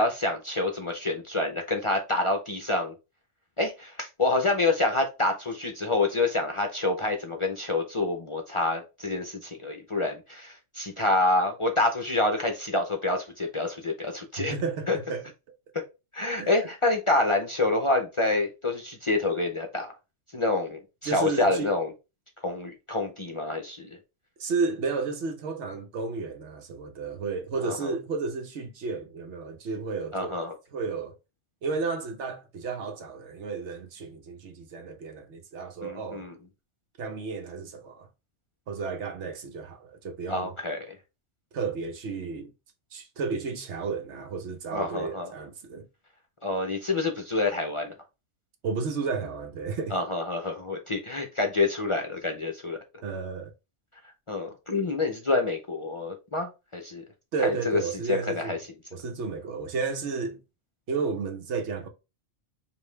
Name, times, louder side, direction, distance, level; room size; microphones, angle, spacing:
voice 1, 0.0-2.9 3.6-14.5 14.9-15.0 16.1-19.9 20.3-21.9 22.4-24.0 27.6-27.9 30.1-30.6 35.8-36.3 40.3-40.9 44.7-45.3 46.4-47.9 49.9-52.8 54.3-57.0 57.4-57.8 58.1-58.6, left 2 dB, 35° left, 0.5 m, -27 dB
voice 2, 14.4-15.3 16.4-16.5 21.0-21.7 24.4-30.4 30.7-31.1 31.6-36.3 37.0-38.1 38.7-40.5 41.5-42.5 42.9-45.9 48.6-50.0 53.0-53.5 57.3-58.6 58.9-60.4 60.9-61.9, right 4 dB, 75° right, 1.1 m, -32 dB
5.1 x 2.6 x 3.2 m
omnidirectional pair, 1.2 m